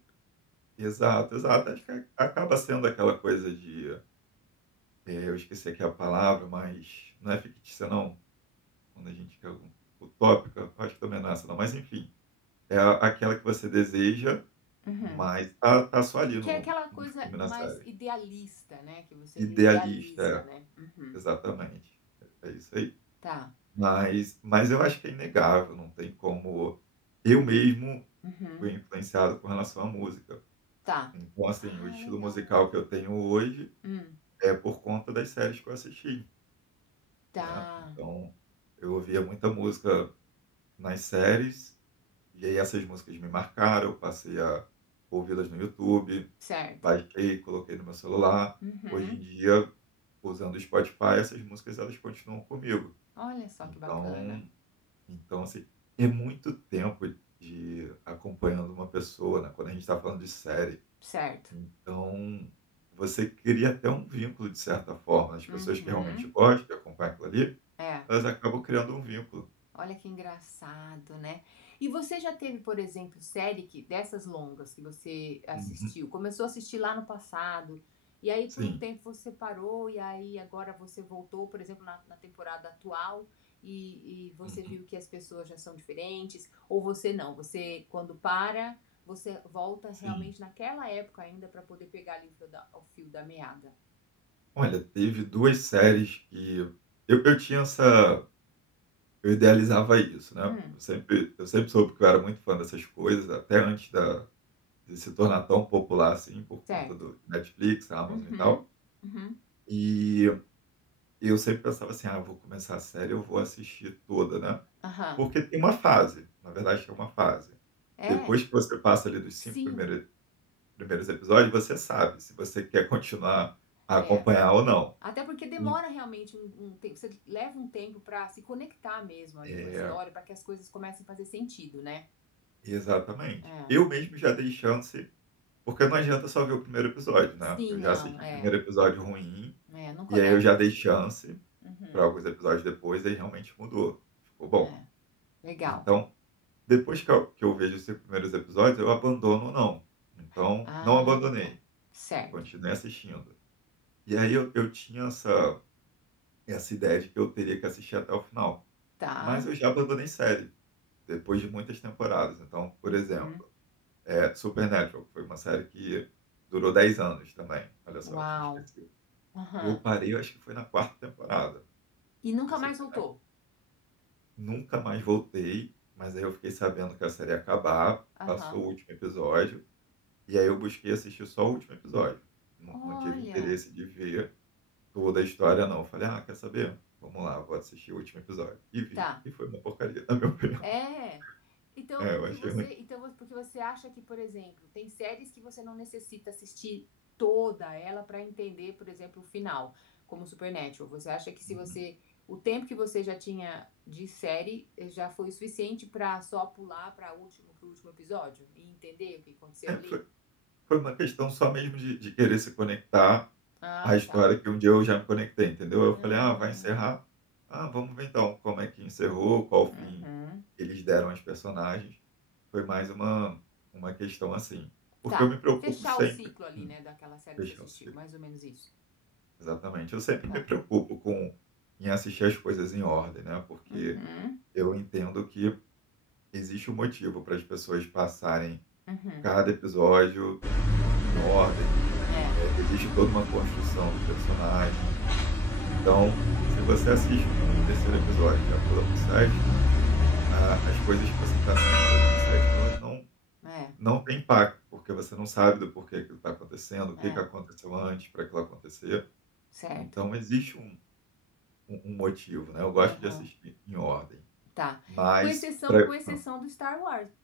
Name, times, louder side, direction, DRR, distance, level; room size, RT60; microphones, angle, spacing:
voice 1, 0.8-4.0 5.1-7.4 7.7-8.1 9.0-9.6 10.2-12.1 12.7-14.4 15.1-16.5 17.3-17.7 19.4-20.4 21.2-21.8 22.4-22.9 23.8-26.7 27.2-28.0 28.6-30.2 31.4-33.7 34.4-36.2 38.0-38.3 38.8-40.1 40.8-41.7 42.3-44.6 45.1-46.2 46.8-48.5 48.9-49.7 50.2-52.9 53.9-54.4 55.1-55.5 56.0-56.4 56.7-57.1 57.4-57.9 58.2-60.7 61.9-62.5 63.0-64.8 65.1-67.5 68.1-69.4 75.6-75.7 78.6-78.7 84.4-84.6 90.0-90.3 94.6-96.7 97.1-98.2 99.2-100.5 100.9-104.2 104.9-106.4 107.3-108.5 109.7-110.4 111.2-114.6 115.2-115.3 115.5-117.4 118.1-120.0 120.8-123.5 123.9-124.9 125.6-125.7 129.5-129.9 132.7-133.4 133.7-135.0 135.8-138.0 138.3-139.5 140.1-141.4 141.9-143.9 144.4-144.7 145.9-146.0 146.7-149.8 150.2-151.5 152.6-153.2 154.1-155.6 156.5-158.5 159.3-160.4 161.1-163.3 164.1-164.9 165.2-166.0 166.5-168.0 169.6-171.5 174.4-175.7 176.0-177.9 178.3-178.7 179.0-179.6 180.3-181.6 181.8-182.1 182.6-184.2 184.9-186.7 187.0-187.6 187.9-188.0 188.3-189.0 189.8-190.6 192.0-192.6 209.7-209.8 210.7-213.2 213.8-217.0 217.5-220.0 220.6-221.9 222.5-223.4 223.7-224.7 225.2-225.5 226.0-226.1 226.6-226.7 227.4-227.5 229.4-231.3 231.8-233.4 233.7-233.9 234.6-235.5 236.3-238.6 239.2-240.4 241.0-241.8 242.4-244.9 245.7-246.2 246.6-247.3 247.7-249.6 250.3-253.0 253.8-258.1 258.3-258.4 258.8-259.0 259.8-260.7 261.7-263.1 263.7-264.0 264.9-265.3 265.7-266.1, right 5 dB, 50° right, 6 dB, 0.7 m, -27 dB
voice 2, 14.8-15.3 16.5-21.2 23.2-23.5 28.2-28.7 30.8-31.1 31.6-32.6 33.8-34.2 37.3-38.0 46.4-46.8 48.6-49.2 53.2-54.4 61.0-61.4 65.5-66.3 67.8-68.1 69.7-77.8 78.2-83.2 83.6-88.7 89.1-92.6 93.0-93.7 100.4-100.7 106.7-106.9 108.1-108.6 109.0-109.3 114.8-115.2 118.0-118.3 119.5-119.9 124.0-124.2 125.0-132.0 133.4-133.7 137.6-138.5 139.7-140.4 141.6-142.0 144.6-144.8 145.4-145.9 150.3-151.5 151.9-152.3 159.0-159.5 162.8-163.4 168.0-168.7 169.3-169.8 172.2-173.1 178.2-178.6 182.7-183.6 189.0-189.2 190.6-191.2 191.8-196.8 197.2-201.9 202.3-210.0 213.6-214.2 215.9-216.7 219.7-220.4 225.1-225.3 225.6-228.7 230.3-230.4 233.7-234.4 238.9-239.3 242.1-242.4 244.8-245.4 249.8-250.3 253.4-253.7 257.0-257.2 259.5-259.9 262.8-263.2 264.6-267.1, left 8 dB, 55° left, 8 dB, 0.6 m, -37 dB
sound 1, 240.4-252.8, left 2 dB, 10° left, 0.4 m, -25 dB
2.3 x 2.0 x 3.0 m, 0.21 s
cardioid pair, 145°, 33 cm